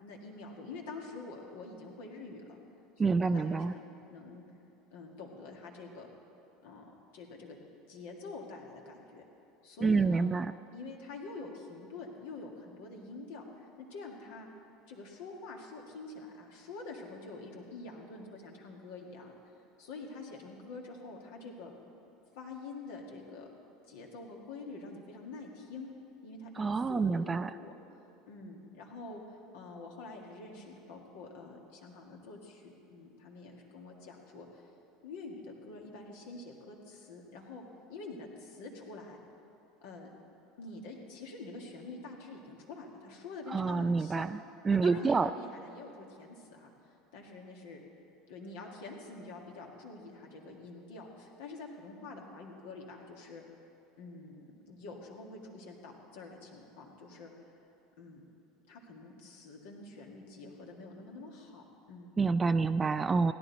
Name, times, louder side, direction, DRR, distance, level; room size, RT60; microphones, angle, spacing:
voice 1, 0.0-2.6 3.0-4.5 4.9-6.1 6.6-7.6 7.9-9.2 9.6-10.3 10.7-14.5 14.9-19.3 19.8-21.7 22.3-23.5 23.9-25.9 26.2-27.8 28.3-34.7 35.0-37.6 37.9-39.2 39.8-40.1 40.6-44.3 44.7-46.7 47.1-47.8 48.3-53.4 54.0-57.3 58.0-58.2 58.7-62.1, left 3 dB, 65° left, 0 dB, 1.9 m, -46 dB
voice 2, 3.0-3.7 9.8-10.5 26.6-27.5 43.5-44.3 44.7-45.3 62.2-63.3, right 4 dB, 20° right, 13 dB, 0.3 m, -27 dB
17.0 x 11.0 x 4.1 m, 2.8 s
figure-of-eight pair, 75°, 0 cm